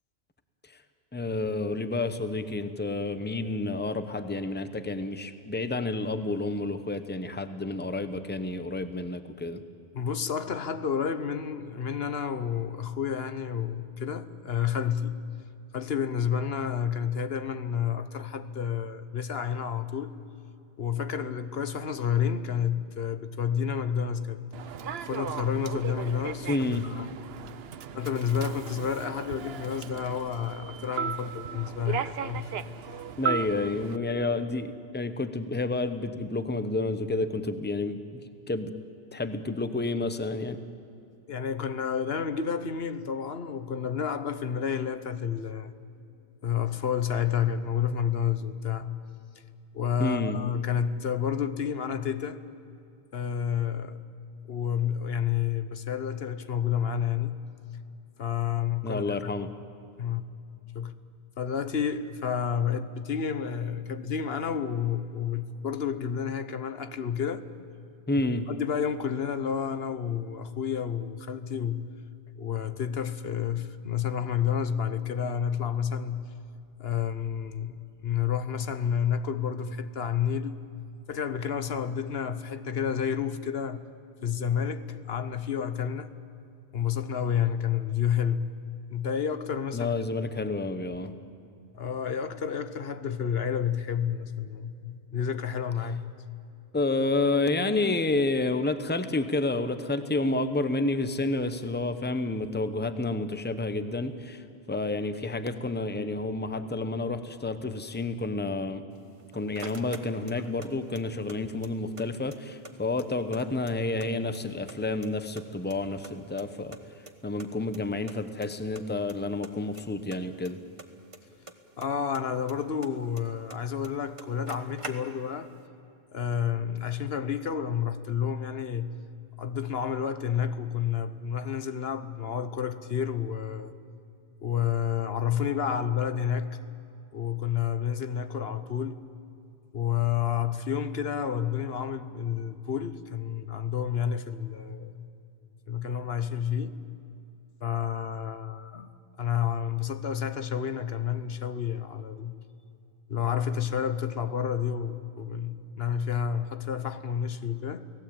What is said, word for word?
آه، قول لي بقى يا صديقي، انت مين اقرب حد يعني من عيلتك؟ يعني مش بعيد عن الاب والام والاخوات، يعني حد من قرايبك يعني قريب منك وكده. بص، اكتر حد قريب من من انا واخويا يعني وكده، آه، خالتي. خالتي بالنسبه لنا كانت هي دايما آه، اكتر حد آه، بيسأل علينا على طول. وفاكر كويس واحنا صغيرين كانت آه، بتودينا ماكدونالدز، كانت تاخدنا تخرجنا تودينا ماكدونالدز. امم انت بالنسبه لك كنت صغير، اي حد يوديك ماكدونالدز ده هو اكتر واحد مفضل بالنسبه لك يعني. いらっしゃいませ。ايوه ايوه، يعني دي يعني كنت هي بقى بتجيب لكم ماكدونالدز وكده، كنت يعني كانت بتحب تجيب لكم ايه مثلا يعني؟ يعني كنا دايما بنجيب هابي ميل طبعا، وكنا بنلعب بقى في الملاهي اللي هي بتاعت الأطفال، ساعتها كانت موجودة في ماكدونالدز وبتاع. امم وكانت برضو بتيجي معانا تيتا. آه ويعني بس هي دلوقتي مبقتش موجودة معانا يعني. فكنا الله يرحمه. آه، شكرا. فدلوقتي فبقت بتيجي كانت بتيجي معانا، وبرضه بتجيب لنا هي كمان أكل وكده. نقضي امم بقى يوم كلنا، اللي هو أنا وأخويا وخالتي و... وتيتا في... في مثلا نروح ماكدونالدز، بعد كده نطلع مثلا أم، نروح مثلا ناكل برضو في حتة على النيل. فاكر قبل كده مثلا وديتنا في حتة كده زي روف كده في الزمالك، قعدنا فيه وأكلنا وانبسطنا أوي يعني، كان الفيو حلو. أنت إيه أكتر مثلا؟ لا الزمالك حلو قوي اه. آه إيه أكتر إيه أكتر حد في العيلة بتحبه مثلا؟ دي ذكرى حلوة معاك مثلا. أه يعني ولاد خالتي وكده، ولاد خالتي هم أكبر مني في السن، بس اللي هو فاهم توجهاتنا متشابهة جدا. فيعني في حاجات كنا يعني هم حتى لما أنا رحت اشتغلت في الصين كنا كنا يعني هم كانوا هناك برضو، كنا شغالين في مدن مختلفة. فهو توجهاتنا هي هي نفس الأفلام، نفس الطباع، نفس البتاع. فلما نكون متجمعين فبتحس إن أنت اللي أنا بكون مبسوط يعني وكده. آه أنا ده برضو. آه، عايز أقول لك ولاد عمتي برضو بقى آه عايشين في أمريكا، ولما رحت لهم يعني قضيت معاهم الوقت هناك، وكنا بنروح ننزل نلعب مع بعض كورة كتير و... وعرفوني بقى على البلد هناك، وكنا بننزل ناكل على طول. وفي يوم كده ودوني معاهم البول، كان عندهم يعني في ال- في المكان اللي هم عايشين فيه. ف أنا انبسطت أوي ساعتها، شوينا كمان شوي على ال- لو عارف انت الشوية اللي بتطلع بره دي، و- وبنعمل فيها نحط فيها فحم ونشوي وكده.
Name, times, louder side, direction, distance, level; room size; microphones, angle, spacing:
voice 1, 1.1-9.6 26.5-26.9 33.2-38.2 38.5-38.7 39.1-40.6 50.0-50.4 58.8-59.5 68.1-68.5 89.7-91.2 96.7-108.8 109.3-116.8 117.2-120.6, left 2 dB, 10° left, 0.9 m, -30 dB
voice 2, 9.9-15.2 15.7-20.1 20.8-24.4 25.0-27.1 27.9-32.5 41.3-45.7 46.4-48.9 49.7-52.4 53.1-54.0 54.4-57.4 58.2-59.0 60.0-60.2 60.7-60.9 61.4-67.4 68.5-71.9 72.4-76.3 76.8-77.8 78.0-80.6 81.1-83.8 84.2-86.1 86.7-88.5 88.9-89.9 91.7-96.1 121.8-125.5 126.1-128.9 129.4-133.8 134.4-136.6 137.1-139.0 139.7-145.1 145.7-146.7 147.6-148.9 149.2-152.3 153.1-157.9, left 8 dB, 70° left, 1.2 m, -30 dB
Human voice / Subway metro underground, 24.5-34.0, right 8 dB, 75° right, 1.0 m, -36 dB
sound 1, 108.9-110.7 110.9-112.0 112.3-112.4 112.6-114.1 114.3-115.1 115.4-116.8 117.1-117.2 117.4-117.5 117.7-117.8 118.1-118.5 118.7-119.2 119.4-121.9 122.1-123.6 123.8-123.9 124.2-125.4, right 2 dB, 30° right, 1.4 m, -44 dB
30.0 x 18.0 x 8.8 m
omnidirectional pair, 1.1 m